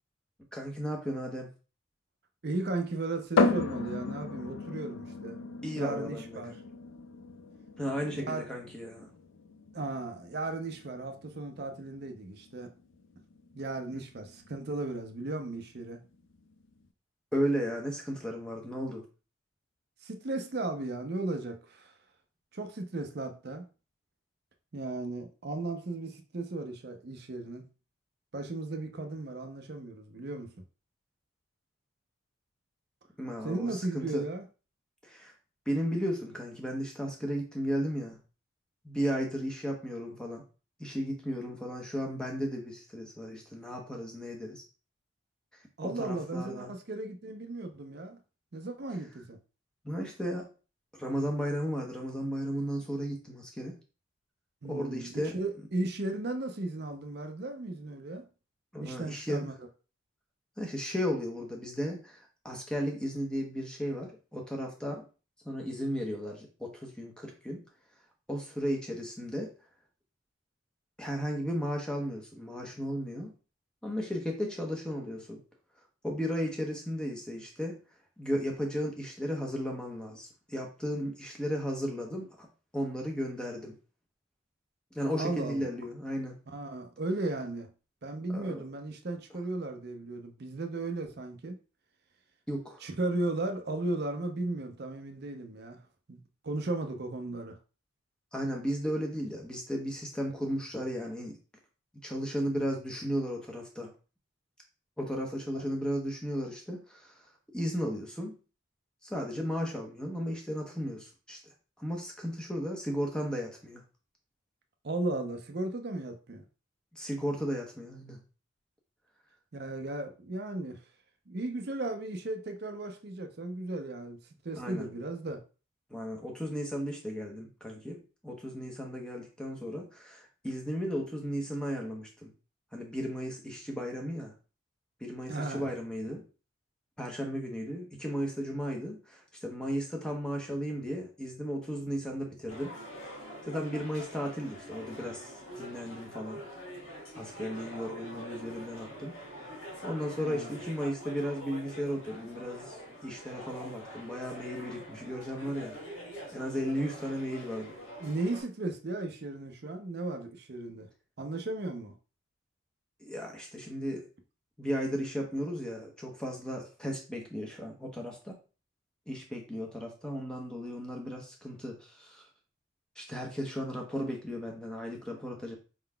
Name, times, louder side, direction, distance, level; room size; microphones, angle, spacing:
voice 1, 0.5-1.5 5.6-6.4 7.8-9.1 17.3-19.1 33.2-34.2 35.0-35.3 35.7-38.2 38.8-40.4 40.8-44.6 45.5-46.7 49.8-50.5 50.9-53.8 54.6-55.4 58.7-59.5 60.6-65.0 65.4-67.7 68.3-69.5 71.0-73.3 73.8-75.4 76.0-77.8 78.2-82.5 82.7-83.8 84.9-86.4 88.3-88.6 92.5-92.9 98.3-101.4 102.0-103.9 105.0-107.3 107.5-108.4 109.0-111.4 111.8-113.8 116.9-118.2 124.6-124.9 125.9-132.3 132.7-134.3 135.0-136.2 137.0-142.7 143.5-146.4 147.2-149.2 149.8-152.8 153.0-155.8 156.3-157.8 163.0-164.0 164.6-168.4 169.1-172.3 173.0-175.5, equal, 5° left, 0.8 m, -35 dB
voice 2, 2.4-5.4 5.7-6.6 8.1-8.5 9.7-12.7 13.5-16.0 20.0-21.9 22.5-23.6 24.7-27.6 28.3-30.5 33.4-34.4 45.8-48.2 48.5-49.4 54.6-58.2 58.8-59.7 85.1-85.7 86.5-87.7 88.0-91.6 92.8-95.8 96.1-97.6 105.5-105.6 114.8-116.4 119.5-120.8 121.3-124.2 124.4-125.4 135.3-135.7 150.2-150.6 158.0-160.9 161.2-161.9, right 2 dB, 50° right, 0.6 m, -35 dB
sound 1, 3.4-16.9, left 3 dB, 70° left, 0.4 m, -36 dB
sound 2, 142.5-158.4, equal, 85° left, 2.3 m, -45 dB
4.7 x 3.8 x 2.2 m
head